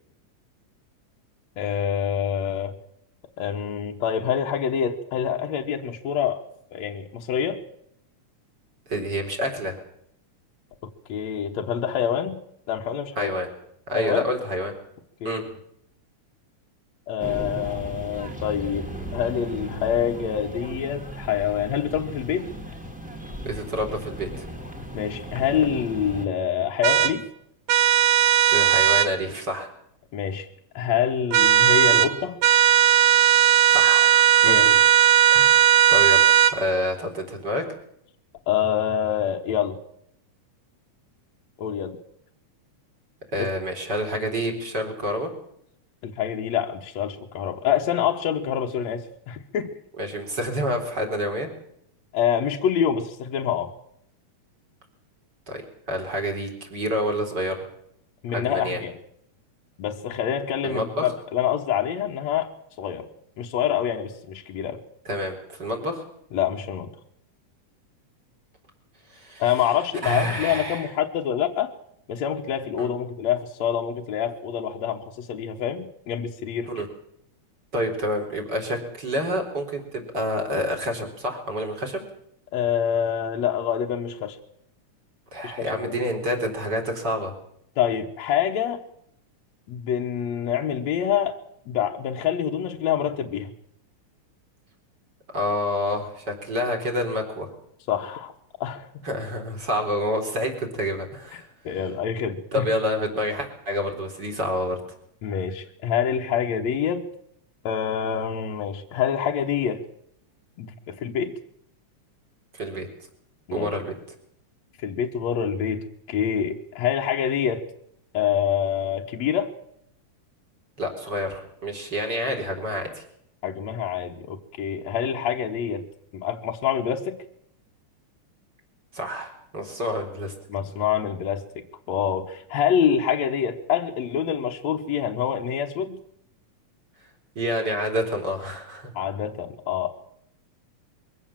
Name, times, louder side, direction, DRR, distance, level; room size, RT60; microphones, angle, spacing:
voice 1, 1.6-2.7 3.4-6.4 6.7-7.6 11.1-12.4 12.7-13.3 14.0-14.3 15.2-15.4 17.1-18.9 19.1-22.5 24.9-27.3 30.1-30.5 30.8-32.4 34.4-34.8 38.5-39.8 41.6-42.0 46.0-49.7 52.1-53.7 58.2-58.9 59.8-62.5 62.8-63.1 63.4-64.8 66.3-66.9 69.4-71.7 72.1-76.7 82.5-84.4 85.4-85.9 87.8-88.8 89.7-91.4 91.7-93.5 97.9-98.3 98.6-98.9 101.7-102.6 105.2-107.1 107.6-109.8 110.6-111.3 113.5-113.7 114.8-117.6 118.1-119.5 123.4-125.8 126.1-127.2 130.5-136.0 139.0-139.9, left 9 dB, 65° left, 1 dB, 2.4 m, -26 dB
voice 2, 8.9-9.8 13.2-13.5 13.9-14.7 15.2-15.4 23.4-24.4 28.5-29.7 33.7-34.6 35.3-36.2 36.5-37.6 43.3-45.3 50.0-51.5 55.5-55.6 55.9-57.7 58.3-58.8 60.6-61.1 65.1-66.0 69.1-69.4 70.0-70.9 72.8-72.9 76.6-76.9 77.7-82.0 85.3-87.3 95.3-97.5 99.0-101.8 102.5-104.8 112.5-112.9 113.5-114.0 120.8-123.0 128.9-130.3 137.4-138.9, equal, 35° right, 3 dB, 4.4 m, -28 dB
sound 1, 17.2-26.3, equal, 5° right, 2.2 m, -36 dB
sound 2, 26.8-27.1 27.7-29.1 31.3-32.1 32.4-36.6, right 11 dB, 90° right, 2.5 m, -17 dB
23.0 x 16.0 x 7.6 m, 0.73 s
omnidirectional pair, 3.5 m